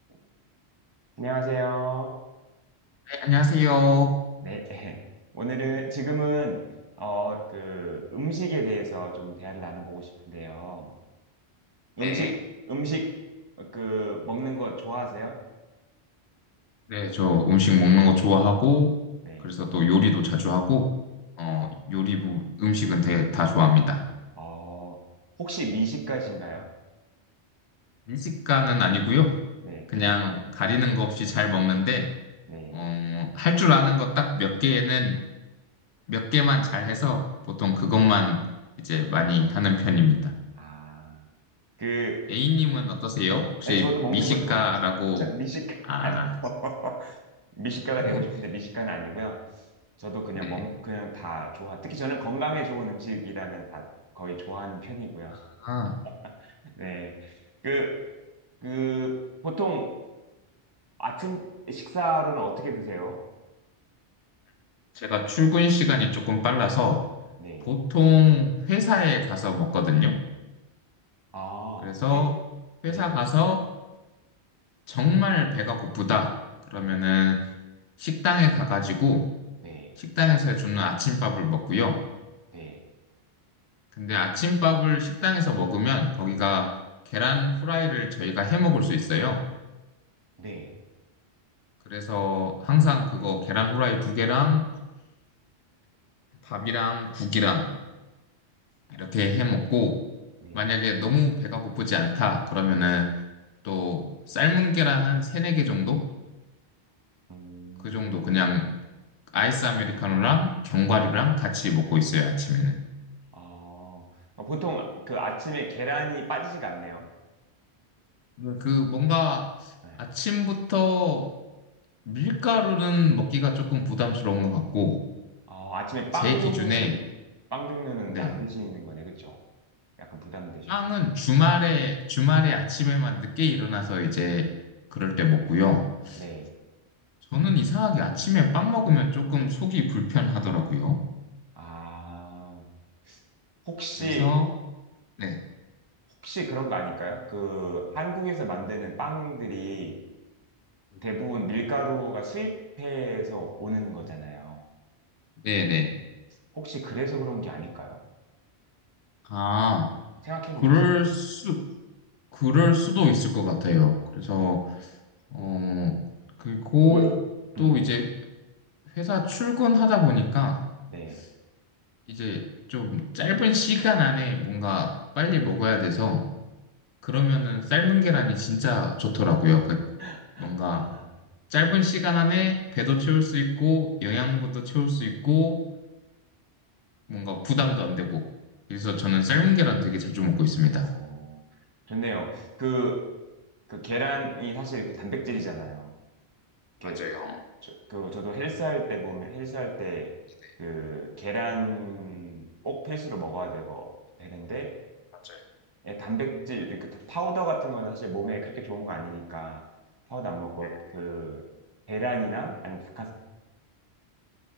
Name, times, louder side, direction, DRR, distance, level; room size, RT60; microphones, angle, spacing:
voice 1, 1.2-2.1 4.4-5.0 5.3-6.6 7.0-10.9 12.0-12.3 12.7-13.1 13.6-15.4 19.2-19.5 24.4-25.0 25.4-26.7 29.6-30.4 32.5-32.8 40.6-41.2 41.8-42.3 43.3-44.8 45.2-47.2 47.6-49.4 50.0-53.8 54.2-55.4 56.0-56.1 56.4-57.3 57.6-58.0 58.6-59.9 61.0-63.2 67.4-67.7 71.3-72.3 72.9-73.1 76.7-77.0 79.6-79.9 82.5-82.8 90.4-90.7 100.4-100.7 107.3-108.2 110.9-111.0 113.3-114.0 114.4-117.1 119.8-120.0 125.5-127.0 127.5-129.4 130.0-130.9 136.2-136.5 141.6-142.7 143.1-143.2 143.7-144.3 146.2-150.0 151.0-154.6 156.5-158.0 160.2-160.9 166.9-167.1 167.6-167.8 170.9-171.2 180.0-181.1 181.6-181.8 190.8-191.4 191.9-193.1 193.7-195.9 196.8-197.1 197.6-200.1 200.6-203.9 204.2-204.7 205.8-209.6 210.1-211.4 211.9-213.1, right 2 dB, 30° right, 2 dB, 0.5 m, -32 dB
voice 2, 3.1-4.1 12.0-12.3 16.9-18.9 19.4-20.9 21.4-24.0 28.1-29.3 29.9-32.1 32.7-35.2 36.1-37.2 37.5-38.4 38.8-40.3 42.3-45.3 45.9-46.3 50.3-50.6 55.6-55.9 65.0-67.0 67.7-70.2 71.8-72.3 72.8-73.6 74.9-76.3 76.7-77.4 78.0-79.2 80.0-82.0 84.0-86.7 87.1-89.4 91.9-94.6 96.5-97.7 98.9-100.0 100.5-103.1 103.6-106.0 107.8-108.6 109.3-112.8 118.4-119.7 120.0-121.3 122.1-125.0 126.2-126.9 128.1-128.4 130.7-134.5 134.9-136.3 137.3-141.0 144.0-144.5 145.2-145.4 155.4-156.0 159.3-159.9 160.6-161.6 162.3-164.6 165.3-166.0 166.4-167.1 167.6-168.1 169.0-170.6 172.1-172.4 172.7-174.9 175.2-176.2 177.0-179.8 180.4-180.9 181.5-185.6 187.1-188.2 188.7-190.8 196.8-197.4 205.2-205.4, left 6 dB, 80° left, 5 dB, 0.9 m, -23 dB
6.6 x 4.5 x 3.3 m, 1.1 s
omnidirectional pair, 1.1 m